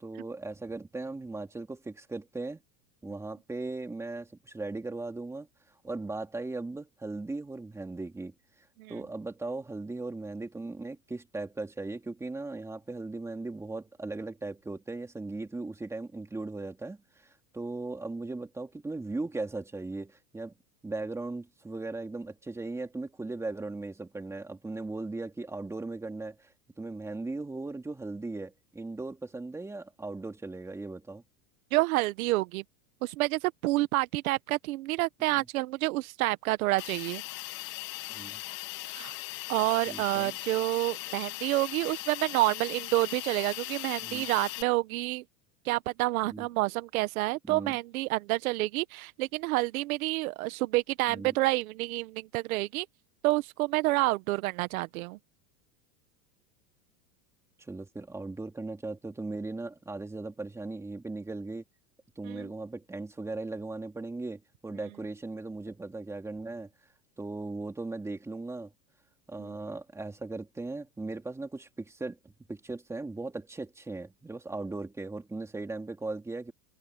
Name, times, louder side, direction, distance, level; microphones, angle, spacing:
voice 1, 0.0-2.6 3.0-5.5 5.8-8.3 8.9-20.5 20.8-26.5 26.8-31.2 35.4-35.5 38.1-38.4 39.9-40.3 44.0-44.3 46.2-46.5 47.4-47.8 51.1-51.3 57.6-61.6 62.2-66.7 67.2-68.7 69.3-76.5, right 3 dB, 5° right, 2.9 m, -38 dB
voice 2, 31.7-32.6 33.0-37.2 38.9-39.1 39.5-45.2 45.6-52.9 53.2-55.2 62.2-62.5 69.4-69.6, right 19 dB, 65° right, 1.3 m, -28 dB
Hiss, 36.8-44.6, left 21 dB, 45° left, 2.3 m, -39 dB
supercardioid pair, 165°, 45 cm